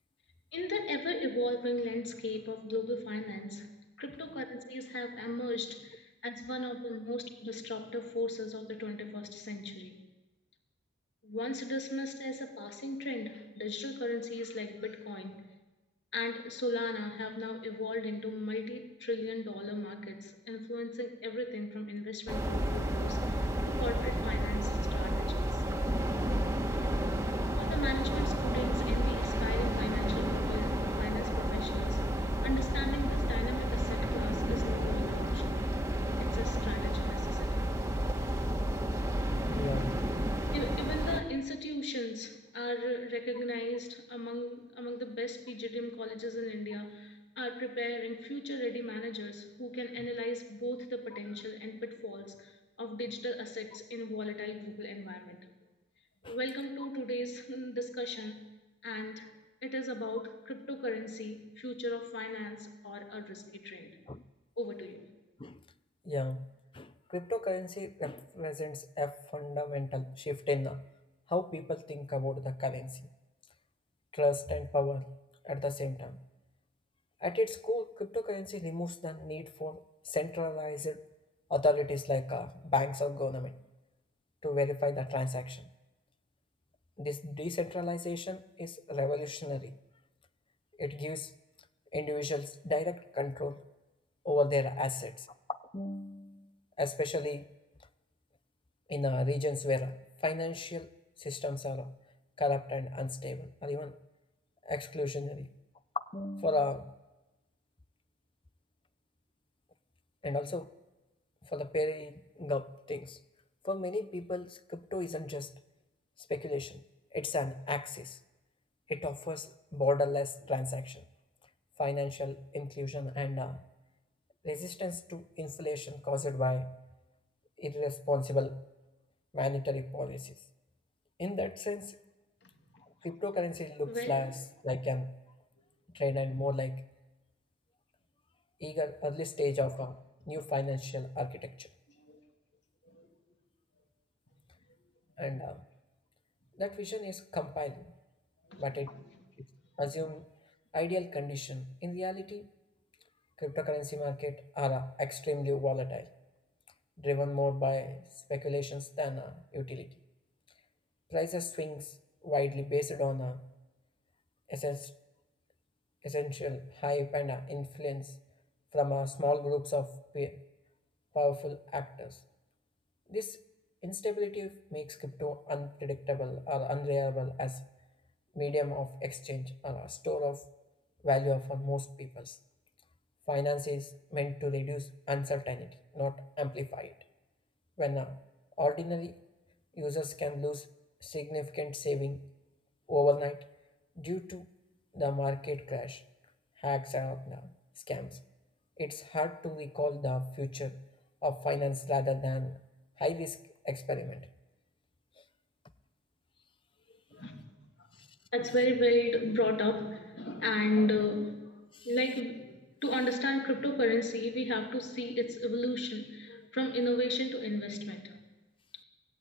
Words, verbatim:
In the ever evolving landscape of global finance, cryptocurrencies have emerged as one of the most disruptive forces of the twenty-first century. Once dismissed as a passing trend, digital currencies like Bitcoin and Solana have now evolved into multi trillion dollar markets, influencing everything from investment portfolios to corporate finance strategies. For the management students and the aspiring financial profile- finance professionals, understanding this dynamic asset class is no longer optional. It's a strategy necessary. Yeah. E- Even the institutions are recognized among among the best P G D M colleges in India are preparing future-ready managers who can analyze both the potential and pitfalls of digital assets in volatile global environment. Welcome to today's mm, discussion, and it is about cryptocurrency, future of finance, or a risky trend. Over to you. Yeah, cryptocurrency represents a fundamental shift in uh, how people think about the currency, trust, and power at the same time. At its core, cryptocurrency removes the need for centralized authorities like uh, banks or government to verify the transaction. This decentralization is revolutionary. It gives individuals direct control over their assets, especially in uh, regions where financial systems are corrupt and unstable or even exclusionary for uh, and also for the paying up things. For many people, crypto isn't just speculation, it's an access. It offers borderless transaction, financial inclusion, and uh, resistance to inflation caused by irresponsible monetary policies. In that sense, cryptocurrency looks Well, less like an trend and more like eager early stage of a new financial architecture. And uh, that vision is compelling, but it, it assumes ideal condition. In reality, cryptocurrency market are uh, extremely volatile, driven more by speculations than uh, utility. Prices swings widely based on uh, essence essential hype and uh, influence from uh, small groups of pa- powerful actors. This instability makes crypto unpredictable or unreliable as medium of exchange or a store of value for most peoples. Finance is meant to reduce uncertainty, not amplify it. When uh, ordinary users can lose significant saving overnight due to the market crash, hacks, and uh, scams, it's hard to recall the future of finance rather than high risk experiment. that's very well brought up. And uh, like to understand cryptocurrency, we have to see its evolution from innovation to investment.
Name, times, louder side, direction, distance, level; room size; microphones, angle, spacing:
voice 1, 0.5-3.7 4.0-10.0 11.2-15.3 16.1-25.6 27.5-35.7 36.2-37.7 40.5-55.4 56.3-58.4 58.8-59.3 59.6-64.0 64.6-65.0 133.9-134.2 142.0-142.2 142.9-143.1 148.4-149.0 207.1-207.4 208.3-211.6 211.8-218.2, left 1 dB, 60° left, 2.8 m, -35 dB
sound 1, 22.3-41.2, equal, 15° right, 1.8 m, -31 dB
voice 2, 39.5-40.0 56.2-56.4 64.1-64.2 65.4-65.6 66.0-66.4 66.7-70.8 71.3-73.1 74.1-75.1 75.4-76.2 77.2-81.0 81.5-83.6 84.4-85.7 87.0-89.7 90.8-91.3 91.9-93.6 94.2-95.3 95.7-96.5 96.8-97.5 98.9-100.9 101.2-101.9 102.4-103.9 104.6-105.5 106.1-106.9 110.2-110.7 111.4-113.2 113.6-115.5 116.3-116.8 117.1-118.2 118.9-121.0 121.8-123.6 124.4-126.8 127.6-128.6 129.3-130.3 131.2-132.0 133.0-134.4 134.6-135.2 135.9-136.8 138.6-141.7 145.2-145.6 146.6-147.9 148.6-148.9 149.4-149.5 149.8-150.3 150.7-152.5 153.4-156.1 157.0-159.9 161.1-161.9 162.2-163.4 164.5-164.9 166.0-168.1 168.7-170.4 171.1-172.2 173.1-173.4 173.8-177.6 178.3-180.4 181.0-182.4 183.3-186.9 187.8-188.2 188.6-189.1 189.8-190.7 191.0-192.2 192.9-193.4 194.0-194.5 194.9-196.0 196.6-197.5 197.9-198.2 198.8-200.8 201.2-202.6 203.0-203.4 203.6-204.3 211.7-211.9, left 2 dB, 25° left, 0.7 m, -34 dB
23.5 x 17.0 x 9.3 m
head